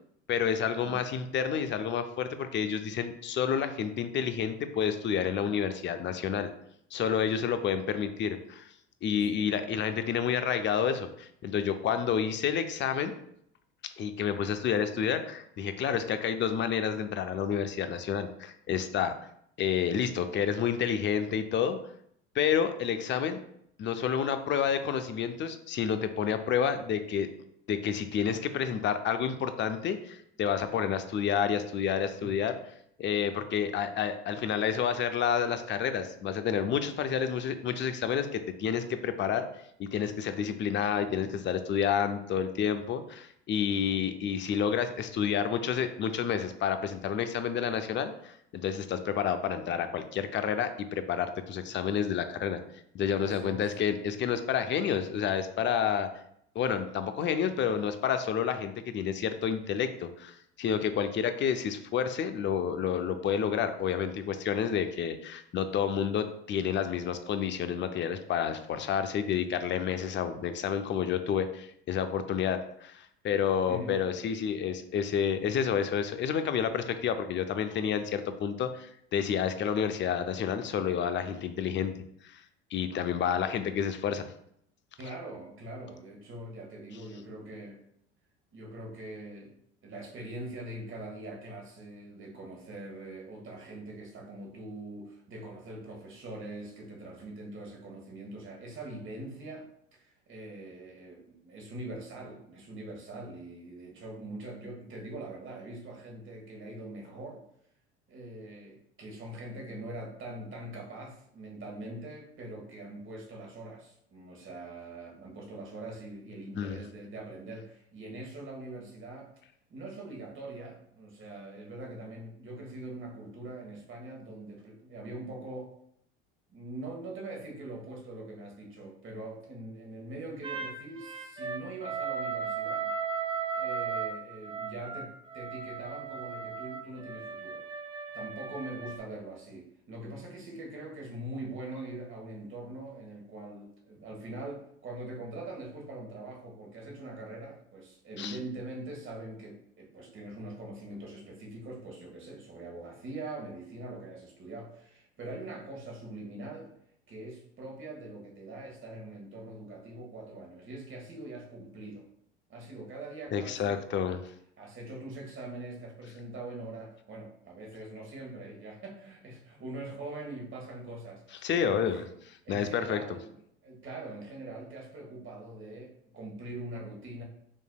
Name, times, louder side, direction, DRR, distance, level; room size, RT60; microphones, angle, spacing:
voice 1, 0.3-6.5 6.9-8.7 9.0-13.2 14.0-19.2 19.6-21.8 22.3-23.4 23.8-27.3 27.7-32.5 33.0-39.5 39.8-52.6 52.9-56.1 56.6-81.9 82.2-82.4 82.7-84.3 116.6-116.8 148.2-148.4 163.3-164.2 171.4-172.0 172.5-173.0, left 8 dB, 35° left, 9 dB, 0.5 m, -29 dB
voice 2, 53.2-53.7 73.7-74.0 85.0-87.8 88.5-89.5 89.8-107.4 108.1-119.3 119.7-125.7 126.5-132.9 133.5-137.6 138.1-156.7 157.1-162.1 162.5-164.2 164.6-172.0 172.4-177.2, right 2 dB, 35° right, 0 dB, 1.4 m, -43 dB
sound 1, 130.4-139.0, right 6 dB, 15° right, 0.6 m, -36 dB
5.3 x 3.2 x 2.3 m, 0.71 s
hypercardioid pair, 75°, 34 cm